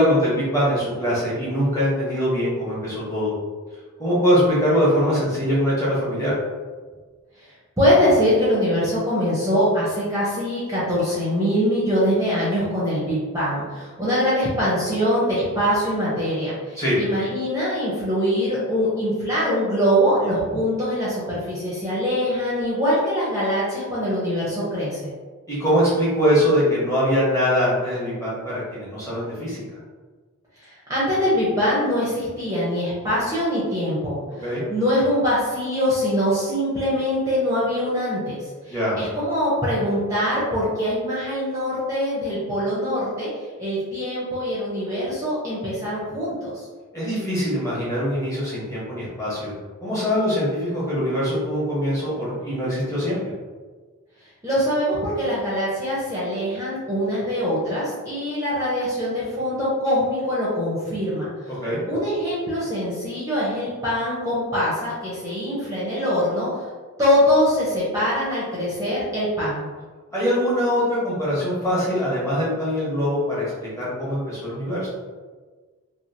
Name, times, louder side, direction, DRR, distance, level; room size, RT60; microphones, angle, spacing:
voice 1, 0.0-3.3 4.0-6.3 16.8-17.0 25.5-29.6 34.4-34.6 38.7-39.0 46.9-49.5 49.8-53.3 61.5-61.8 70.1-74.9, equal, 15° left, -8 dB, 0.9 m, -22 dB
voice 2, 7.8-25.1 30.6-38.4 38.7-43.3 43.6-46.5 54.4-61.3 61.9-66.5 67.0-69.6, equal, 15° right, -9 dB, 0.6 m, -23 dB
2.9 x 2.4 x 2.5 m, 1.4 s
head